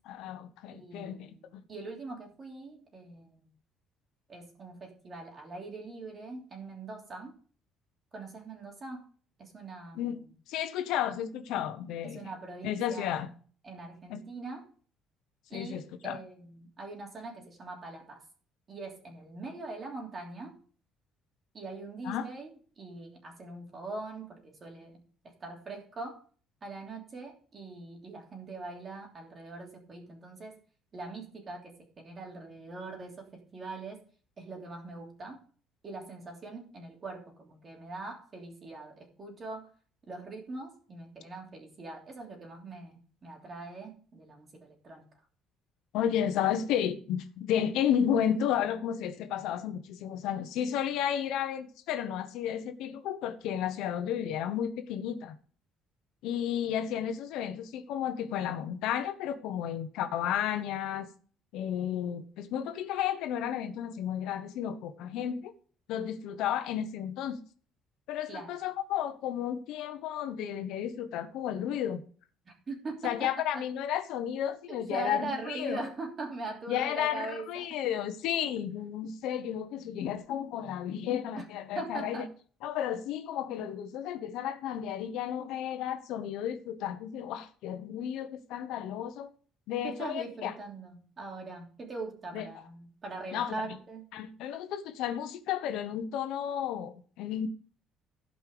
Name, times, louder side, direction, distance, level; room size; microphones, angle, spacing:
voice 1, 0.1-1.3 9.9-10.2 10.5-12.3 12.6-13.3 14.1-14.2 15.5-16.2 22.0-22.3 45.9-55.4 56.2-61.1 61.5-65.5 65.9-67.5 68.1-72.0 73.0-75.8 76.7-82.3 82.6-89.3 89.7-90.5 92.3-92.4 93.3-93.6 94.1-97.5, left 9 dB, 75° left, 1.1 m, -32 dB
voice 2, 0.7-3.5 4.3-7.3 8.1-9.0 9.4-10.2 12.0-13.2 13.6-14.6 15.5-18.2 18.7-20.5 21.5-22.5 22.8-26.2 26.6-30.5 30.9-34.0 34.4-35.4 35.8-39.7 40.1-45.0 68.3-68.5 72.5-73.3 73.5-73.6 74.7-77.7 81.4-81.5 81.7-82.3 89.8-94.0, right 3 dB, 30° right, 3.0 m, -42 dB
16.0 x 5.5 x 5.0 m
cardioid pair, 155°, 0 cm